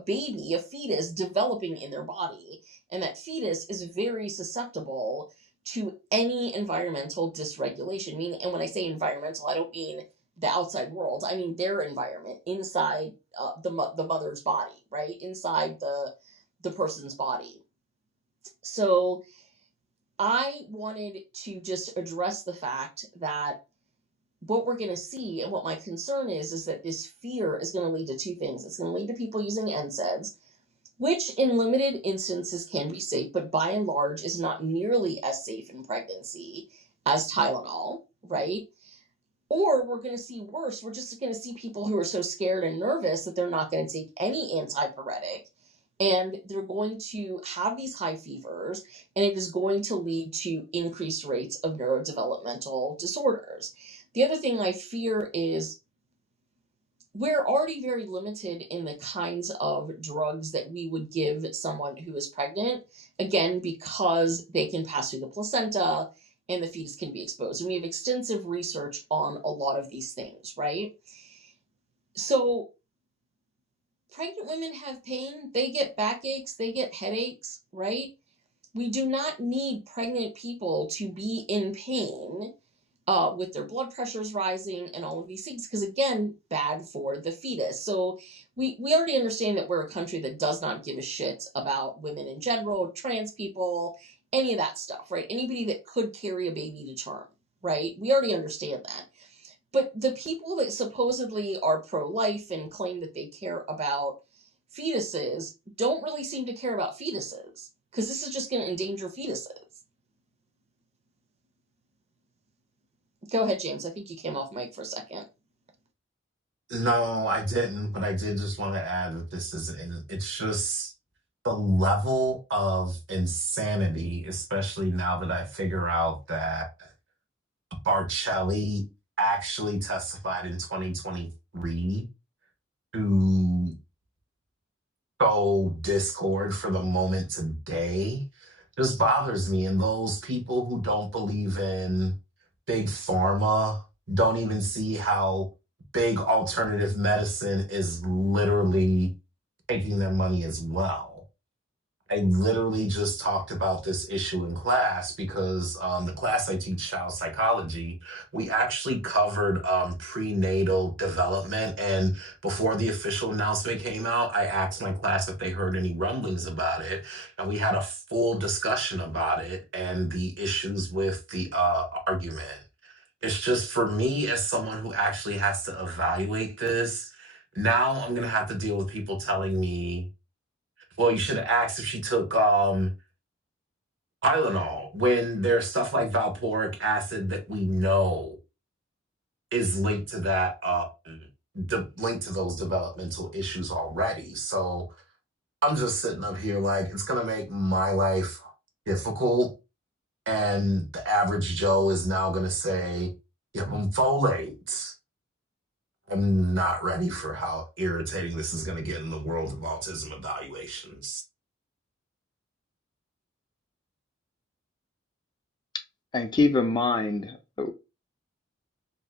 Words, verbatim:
baby, a fetus developing in their body. And that fetus is very susceptible to any environmental dysregulation. Meaning, and when I say environmental, I don't mean the outside world. I mean their environment inside uh, the the mother's body, right? Inside the the person's body. So I wanted to just address the fact that what we're going to see, and what my concern is, is that this fear is going to lead to two things. It's going to lead to people using N SAIDs, which in limited instances can be safe, but by and large is not nearly as safe in pregnancy as Tylenol, right? Or we're going to see worse. We're just going to see people who are so scared and nervous that they're not going to take any antipyretic, and they're going to have these high fevers, and it is going to lead to increased rates of neurodevelopmental disorders. The other thing I fear is we're already very limited in the kinds of drugs that we would give someone who is pregnant, again, because they can pass through the placenta and the fetus can be exposed. And we have extensive research on a lot of these things, right? So pregnant women have pain, they get backaches, they get headaches, right? We do not need pregnant people to be in pain uh, with their blood pressures rising and all of these things, because again, bad for the fetus. So we, we already understand that we're a country that does not give a shit about women in general, trans people, any of that stuff, right? Anybody that could carry a baby to term, right? We already understand that. But the people that supposedly are pro-life and claim that they care about fetuses don't really seem to care about fetuses, because this is just going to endanger fetuses. Go ahead, James. I think you came off mic for a second. No, I didn't, but I did just want to add that this is, it's just the level of insanity, especially now that I figure out that Barcelli actually testified in twenty twenty-three to sow discord for the moment today, just bothers me. And those people who don't believe in big pharma don't even see how big alternative medicine is literally taking their money as well. I literally just talked about this issue in class because um, the class I teach, child psychology, we actually covered um, prenatal development. And before the official announcement came out, I asked my class if they heard any rumblings about it. And we had a full discussion about it and the issues with the uh, argument. It's just, for me, as someone who actually has to evaluate this, now I'm going to have to deal with people telling me, well, you should have asked if she took um, Tylenol, when there's stuff like valproic acid that we know is linked to that, uh, de- linked to those developmental issues already. So I'm just sitting up here like, it's going to make my life difficult. And the average Joe is now going to say, give them folate. I'm not ready for how irritating this is going to get in the world of autism evaluations. And keep in mind,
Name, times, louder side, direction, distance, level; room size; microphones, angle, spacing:
voice 1, 0.0-5.2 5.7-10.0 10.4-16.1 16.6-17.6 18.6-19.2 20.2-23.6 24.4-30.3 31.0-36.6 37.1-39.0 39.5-45.4 46.0-55.7 57.1-66.1 66.5-71.4 72.1-72.6 74.1-78.1 78.7-82.5 83.1-97.3 97.6-99.0 99.4-104.1 104.7-105.5 105.8-107.7 107.9-109.5 113.3-115.2, right 2 dB, 35° right, 0.5 m, -29 dB
voice 2, 116.7-120.9 121.4-126.9 127.8-128.8 129.2-131.3 131.5-132.0 132.9-133.7 135.2-142.1 142.7-143.8 144.1-145.5 145.9-149.1 149.7-151.2 152.1-172.6 173.2-180.1 181.0-182.9 184.2-188.4 189.5-191.2 191.5-194.8 195.6-198.5 198.9-199.5 200.3-203.1 203.5-204.9 206.1-211.2, right 1 dB, 75° right, 0.9 m, -27 dB
voice 3, 216.1-217.7, left 3 dB, 20° left, 0.3 m, -25 dB
2.7 x 2.4 x 3.2 m
head